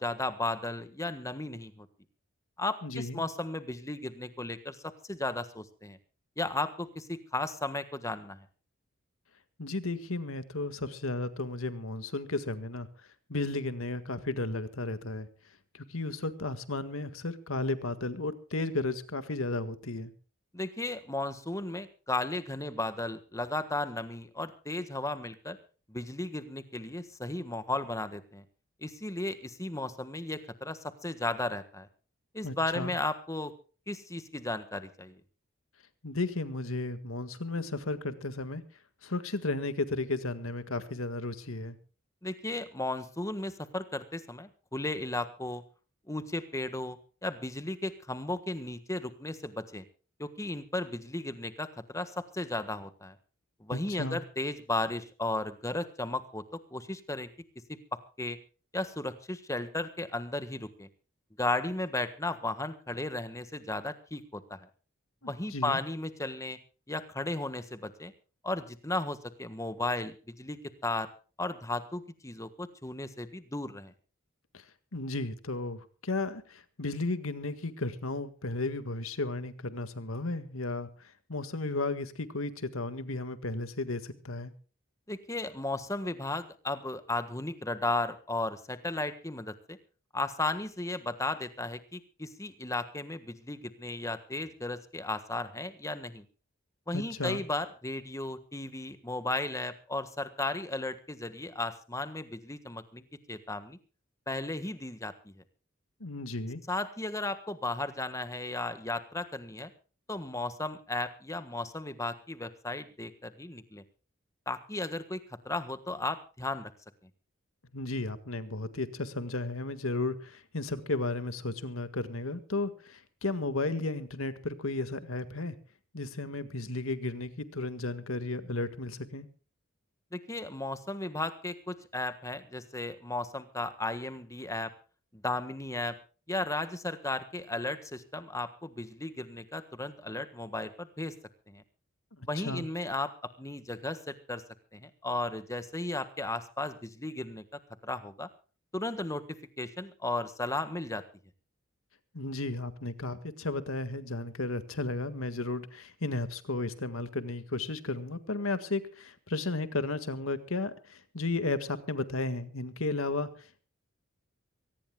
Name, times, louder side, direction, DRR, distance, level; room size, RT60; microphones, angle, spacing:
voice 1, 0.0-1.9 2.6-6.0 6.4-8.4 20.5-25.6 25.9-28.4 28.8-31.9 32.3-33.5 33.9-35.2 42.2-45.6 46.1-49.8 50.2-53.1 53.6-57.3 57.9-58.4 58.7-60.9 61.4-64.7 65.2-66.6 66.9-68.1 68.4-71.1 71.4-73.9 85.1-89.8 90.1-96.2 96.9-103.0 103.3-103.8 104.3-105.3 106.7-109.7 110.1-113.8 114.5-116.7 130.1-134.7 135.1-136.0 136.3-141.1 141.5-141.6 142.2-144.4 144.7-147.4 147.8-148.3 148.7-151.0, left 2 dB, 15° left, 12 dB, 1.4 m, -35 dB
voice 2, 2.8-3.2 9.6-12.9 13.3-15.3 15.7-20.1 32.4-32.9 36.0-38.6 39.0-41.8 53.7-54.2 65.2-65.8 74.5-74.6 74.9-80.9 81.3-84.5 96.9-97.4 106.0-106.6 117.7-125.6 125.9-129.3 142.1-142.6 152.1-163.6, left 2 dB, 85° left, 12 dB, 1.8 m, -34 dB
24.0 x 18.5 x 2.3 m, 0.38 s
head